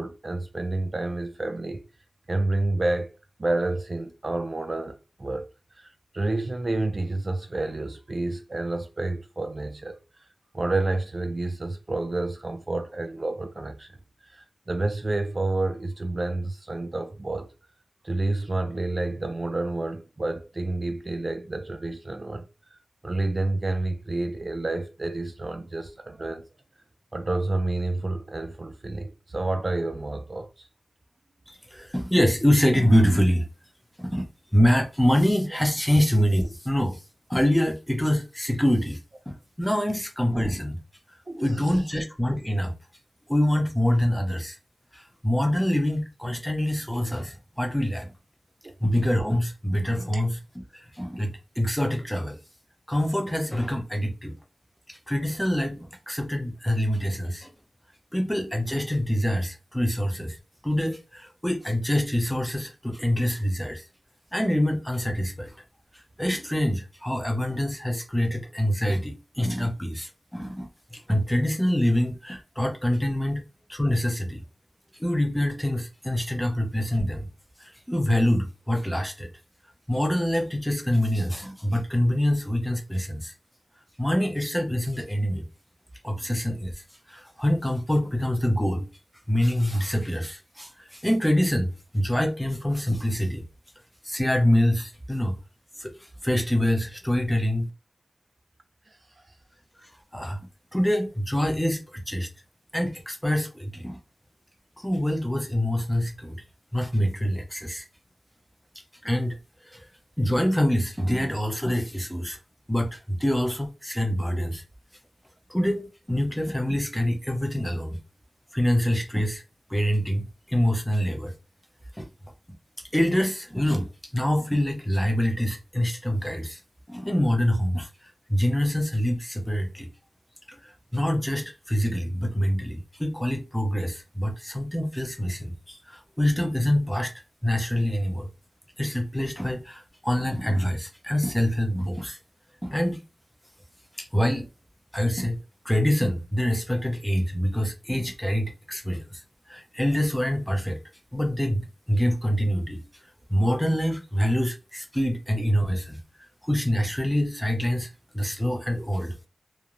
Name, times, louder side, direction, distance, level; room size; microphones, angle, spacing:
voice 1, 0.0-1.8 2.3-10.3 10.5-14.0 14.2-17.5 18.0-26.4 27.1-30.7 41.3-41.8 48.6-48.7 50.1-50.2 98.9-99.4, right 2 dB, 45° right, 0.3 m, -29 dB
voice 2, 31.5-33.5 34.0-34.3 34.5-37.0 37.3-39.0 39.3-40.8 41.4-42.7 43.3-44.6 44.9-48.1 48.8-52.4 52.9-54.4 54.9-57.5 58.1-60.4 60.6-63.9 64.3-65.6 65.9-73.4 73.7-74.4 75.0-77.3 77.6-79.3 79.9-83.3 84.0-85.4 86.0-88.9 89.3-93.4 94.0-95.4 95.8-97.7 99.8-100.4 100.7-102.3 102.7-104.0 104.8-106.4 106.7-107.9 109.0-109.9 110.2-112.4 112.7-114.6 115.5-118.0 118.5-119.4 119.7-121.3 121.9-122.1 122.9-126.6 126.9-129.9 130.5-138.3 138.8-142.2 142.6-143.0 143.9-144.5 144.9-145.4 145.6-150.8 151.1-153.0 153.3-156.0 156.4-159.2, equal, 5° left, 0.6 m, -25 dB
3.0 x 2.0 x 2.4 m
wide cardioid pair, 65°, 0 cm